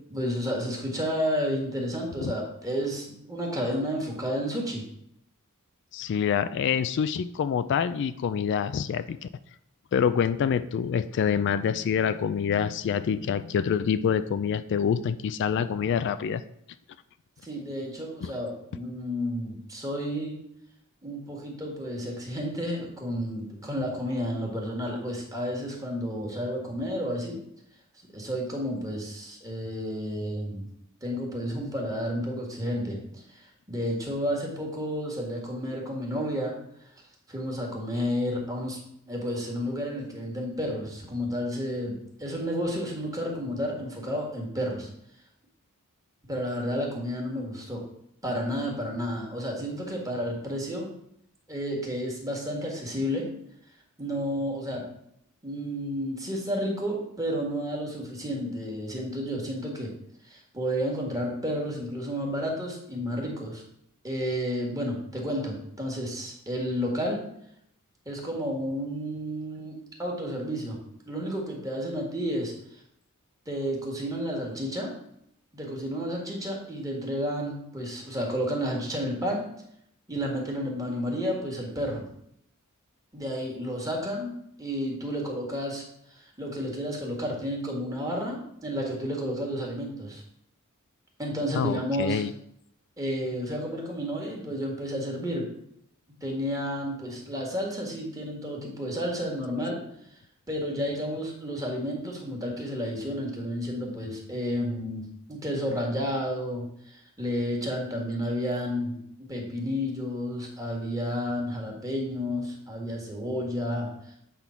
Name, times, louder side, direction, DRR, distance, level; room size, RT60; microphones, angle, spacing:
voice 1, 0.1-4.9 17.4-20.4 21.0-27.4 28.1-30.7 31.0-36.6 37.3-38.8 39.1-44.9 46.3-47.9 48.2-50.9 51.5-53.3 54.0-54.9 55.4-59.9 60.2-63.6 64.0-67.2 68.1-70.8 71.1-72.8 73.5-75.0 75.5-79.5 80.1-82.1 83.1-90.2 91.2-92.3 93.0-95.5 96.2-99.8 100.5-114.1, equal, 15° right, -1 dB, 1.8 m, -31 dB
voice 2, 5.9-9.3 9.9-16.4 18.2-18.3 91.5-92.3, left 7 dB, 55° left, 13 dB, 0.3 m, -26 dB
8.1 x 3.7 x 5.7 m, 0.72 s
head